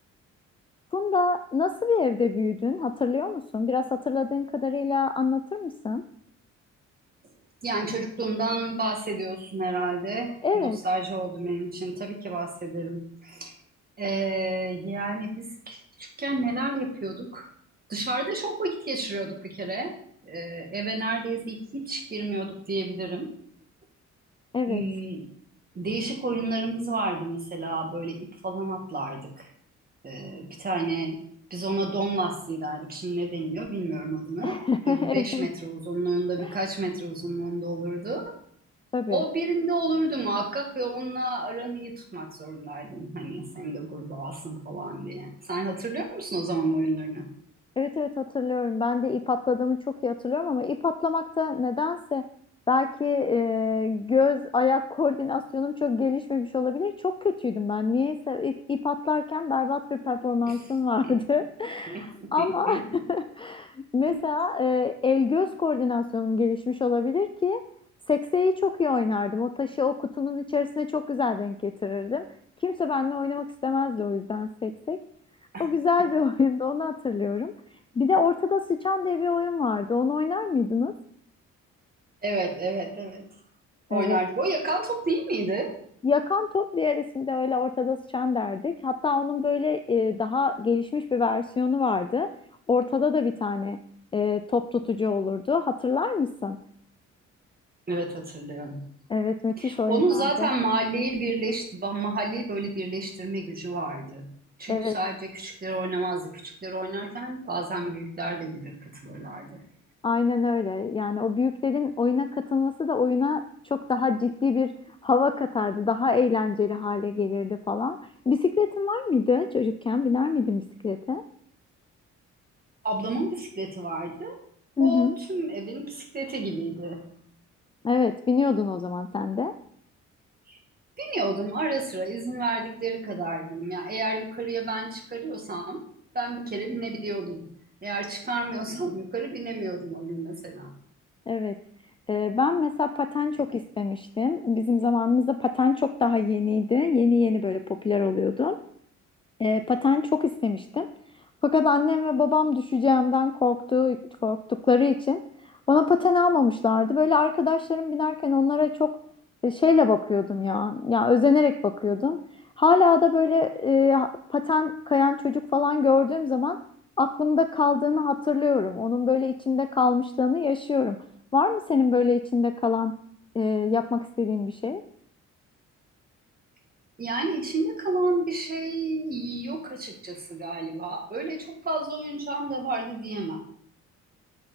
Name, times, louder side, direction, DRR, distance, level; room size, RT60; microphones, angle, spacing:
voice 1, 0.9-6.0 10.4-10.8 24.5-24.8 34.4-35.5 38.9-39.2 47.8-52.2 52.7-62.8 63.1-67.6 68.1-72.2 72.6-75.0 75.6-77.5 78.0-80.9 83.9-84.2 86.0-92.3 92.7-93.8 94.1-96.6 99.1-100.5 104.7-105.0 110.0-113.4 113.7-114.7 115.0-118.0 118.3-121.2 124.8-125.2 127.8-129.5 141.3-141.6 142.1-148.6 149.4-150.9 151.4-158.9 159.4-162.2 162.6-166.6 167.0-171.0 171.3-172.9 173.3-174.8, left 5 dB, 20° left, 9 dB, 0.3 m, -25 dB
voice 2, 7.6-13.5 14.0-17.5 17.9-19.9 20.2-23.3 24.6-25.3 25.7-29.5 30.0-31.2 31.5-34.6 34.9-38.3 39.1-47.3 60.5-60.7 61.0-61.2 61.9-63.0 64.0-64.2 75.5-75.7 82.2-83.2 83.9-85.7 97.9-98.8 99.6-104.3 104.6-109.6 122.8-124.3 124.8-127.0 130.5-130.6 131.0-135.8 136.1-137.5 137.8-140.7 177.0-183.4, right 2 dB, 30° right, 2 dB, 1.7 m, -30 dB
7.5 x 4.6 x 4.1 m, 0.63 s
cardioid pair, 90°, 30 cm